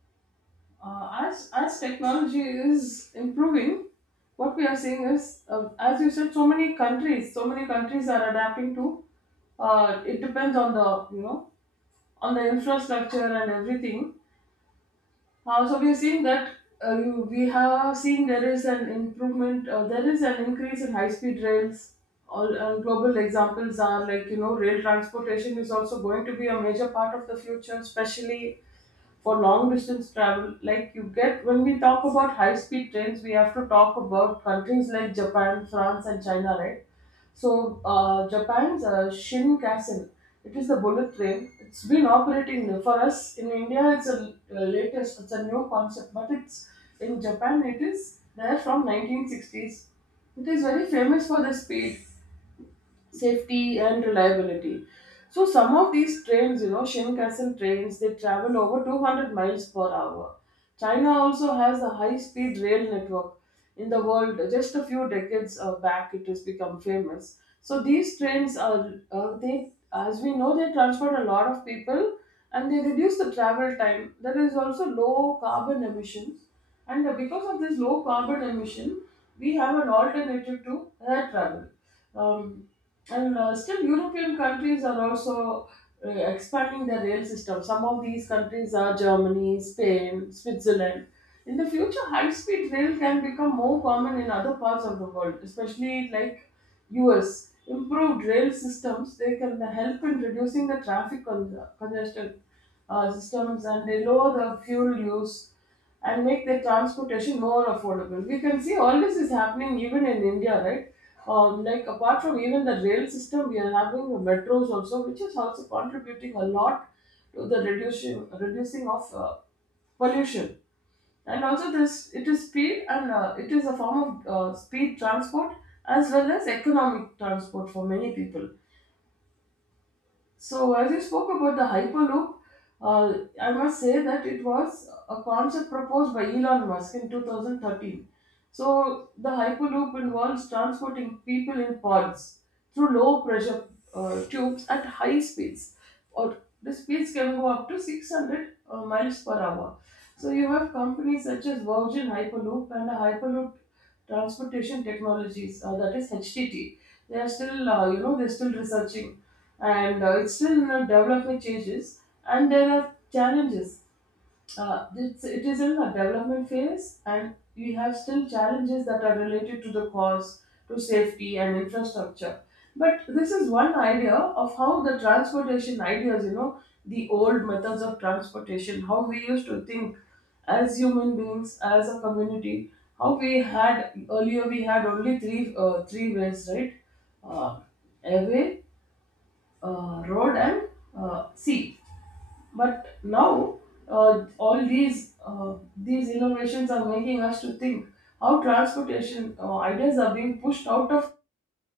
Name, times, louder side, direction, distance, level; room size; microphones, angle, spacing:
voice 1, 0.8-3.9 4.4-9.0 9.6-11.4 12.2-14.1 15.5-21.8 22.3-28.5 29.2-36.8 37.4-40.1 40.4-46.7 47.0-48.0 48.4-49.8 50.4-52.0 53.1-54.8 55.1-60.3 60.8-63.3 63.8-67.2 67.6-72.2 72.5-76.4 76.9-79.0 79.4-81.7 82.1-82.6 83.1-85.7 86.0-91.0 91.5-96.3 96.9-97.4 97.7-102.3 102.9-105.4 106.0-110.9 111.2-116.8 117.3-119.4 120.0-120.5 121.3-125.6 125.8-128.5 130.4-132.4 132.8-138.0 138.5-142.3 142.8-143.6 143.9-145.6 146.1-146.4 146.6-149.7 150.2-153.5 154.1-156.7 157.1-159.1 159.6-161.9 162.3-163.7 164.5-170.3 170.7-172.4 172.8-176.6 176.8-180.0 180.5-182.6 183.0-186.7 187.2-187.6 188.0-188.6 189.6-191.7 192.5-193.6 193.9-197.9 198.2-201.1, equal, 5° left, 0.7 m, -25 dB
3.0 x 2.7 x 2.4 m
head